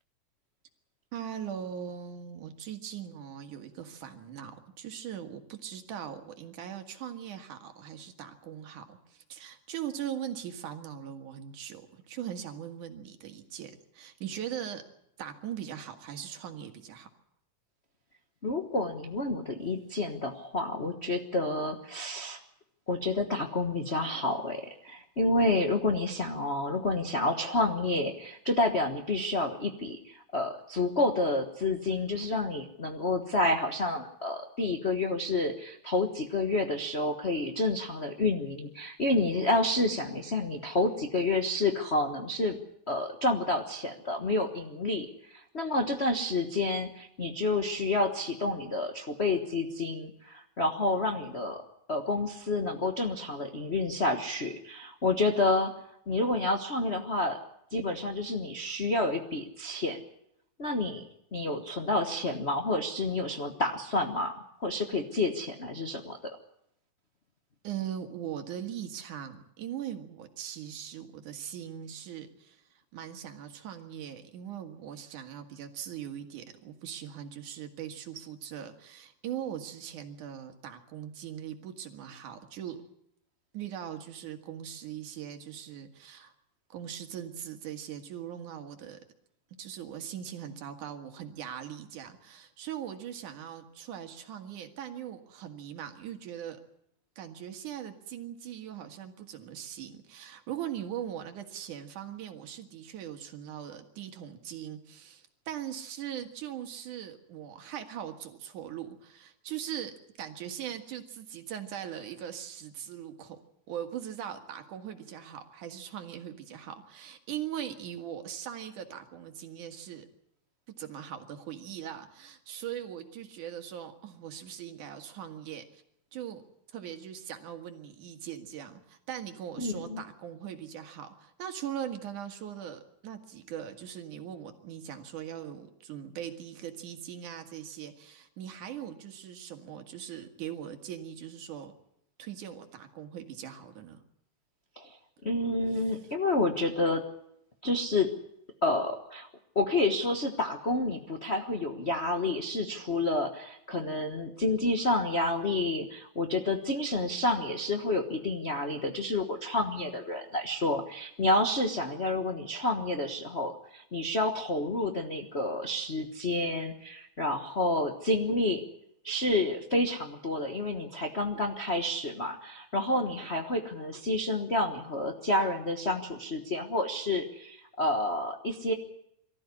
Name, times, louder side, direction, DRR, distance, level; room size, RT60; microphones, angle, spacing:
voice 1, 1.1-14.8 15.2-17.1 67.6-72.6 72.9-82.8 83.5-86.3 86.7-89.0 89.6-96.6 97.2-113.4 113.7-120.1 120.8-125.8 126.1-126.4 126.7-141.7 142.2-144.0 145.7-146.0, right 10 dB, 80° right, 6 dB, 3.2 m, -40 dB
voice 2, 18.4-22.4 22.9-42.6 42.9-51.6 51.9-55.7 56.1-57.4 57.7-60.0 60.6-61.0 61.3-66.2 129.6-130.0 144.8-145.0 145.2-147.0 147.6-148.1 148.6-149.3 149.5-168.6 169.0-178.7, left 2 dB, 55° left, 3 dB, 0.7 m, -29 dB
23.5 x 14.0 x 9.7 m, 0.76 s
omnidirectional pair, 3.6 m